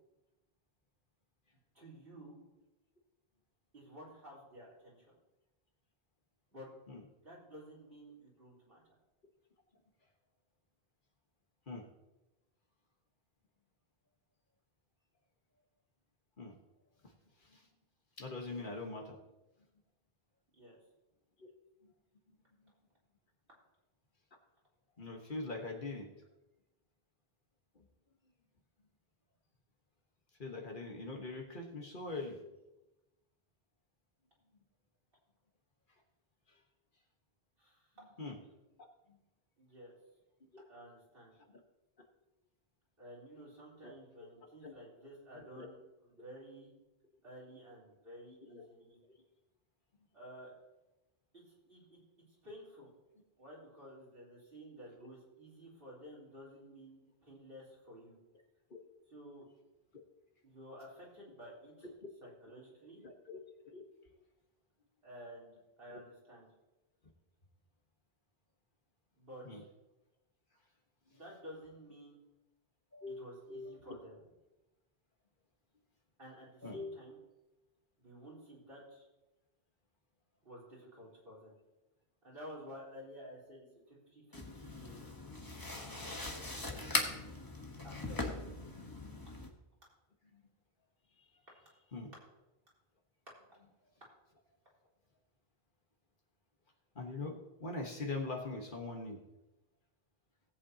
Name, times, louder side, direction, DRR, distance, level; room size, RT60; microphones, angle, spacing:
voice 1, 1.7-2.4 3.7-5.1 6.5-6.7 7.2-8.8 20.5-20.8 37.6-38.1 39.6-39.9 40.7-41.3 43.0-45.8 46.1-46.7 47.2-49.0 50.1-50.5 51.3-52.0 52.4-52.9 53.4-58.2 59.1-59.5 60.4-61.9 62.2-63.0 65.0-65.5 65.8-66.5 69.2-69.6 71.1-72.2 73.2-74.2 76.2-77.2 78.0-79.1 80.4-81.5 82.2-85.0 86.1-87.2 87.8-88.3, equal, 65° right, -6 dB, 4.1 m, -53 dB
voice 2, 17.0-17.7 18.2-19.2 21.4-21.5 21.8-21.9 22.3-22.7 25.0-26.1 27.7-27.8 30.4-32.4 36.5-36.6 38.2-38.4 39.1-39.2 40.4-40.6 41.5-41.6 42.0-42.1 43.8-43.9 44.6-44.8 45.3-45.7 48.4-48.6 58.7-58.8 63.0-63.4 63.7-63.8 65.9-66.0 69.4-69.6 72.9-73.8 76.6-77.0 90.3-90.4 91.9-92.1 96.9-99.2, left 3 dB, 55° left, 2 dB, 1.5 m, -43 dB
sound 1, 84.3-89.5, left 2 dB, 20° left, 1.2 m, -40 dB
18.5 x 8.4 x 2.8 m, 1.0 s
omnidirectional pair, 1.0 m